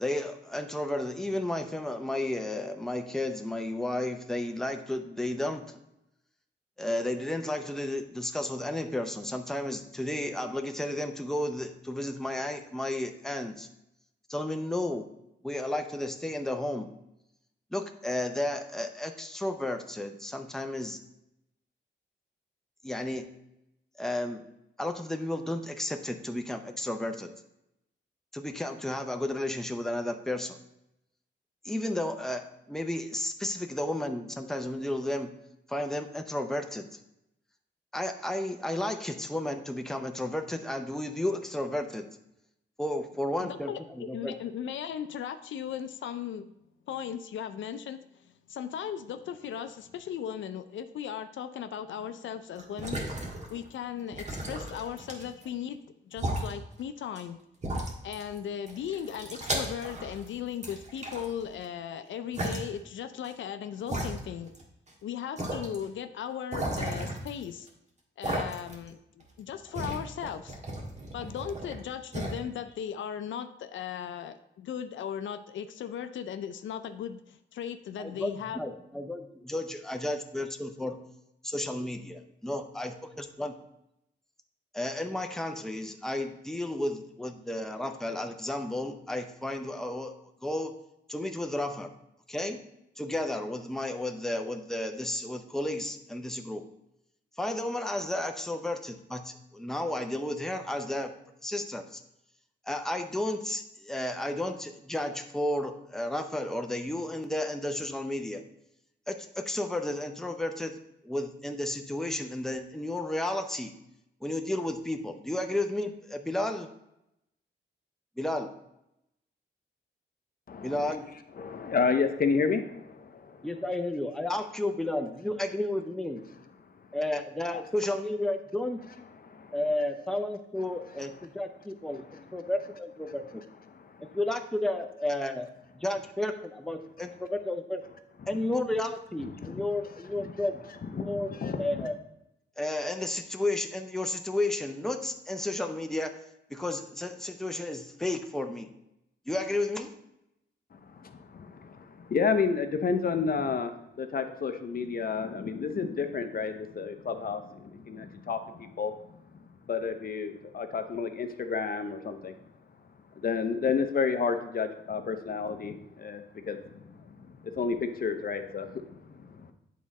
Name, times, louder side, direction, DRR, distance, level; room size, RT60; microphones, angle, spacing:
voice 1, 0.0-5.8 6.8-13.7 14.3-15.1 15.4-16.9 17.7-21.0 22.8-23.3 24.0-24.4 24.8-27.3 28.3-30.6 31.6-35.3 35.7-36.9 37.9-42.1 42.8-44.4 78.0-81.0 81.4-83.5 84.7-90.2 90.4-90.7 91.1-91.9 92.3-92.6 93.0-96.6 97.4-101.1 101.4-102.0 102.7-108.4 109.1-110.8 111.0-113.7 114.2-116.7 118.2-118.5 120.6-121.1 123.4-126.3 126.9-128.8 129.5-133.4 134.1-137.8 138.3-140.6 140.9-141.9 142.6-146.2 146.5-148.7 149.3-149.9, left 1 dB, ahead, 5 dB, 0.6 m, -32 dB
voice 2, 43.4-46.5 46.9-48.2 48.5-53.0 53.5-55.8 56.0-57.4 58.0-64.5 65.0-67.7 68.2-70.6 71.1-78.6, left 9 dB, 90° left, 10 dB, 0.4 m, -37 dB
sound 1, 52.6-53.7 54.1-55.5 56.1-56.5 57.2-57.3 57.6-58.4 58.7-60.3 60.6-61.7 62.3-62.6 63.2-63.3 63.9-64.6 64.9-65.0 65.4-65.8 66.5-67.7 68.2-68.9 69.2-71.8 72.1-72.4, right 1 dB, 35° right, 1.5 m, -35 dB
voice 3, 120.5-120.9 121.4-123.5 127.5-127.6 129.2-129.5 133.7-134.2 139.4-139.7 140.2-140.3 140.9-141.9 150.7-153.7 154.0-159.0 159.7-162.3 163.2-169.5, left 5 dB, 50° left, 8 dB, 0.7 m, -31 dB
8.5 x 3.7 x 4.1 m, 0.83 s
cardioid pair, 95°, 19 cm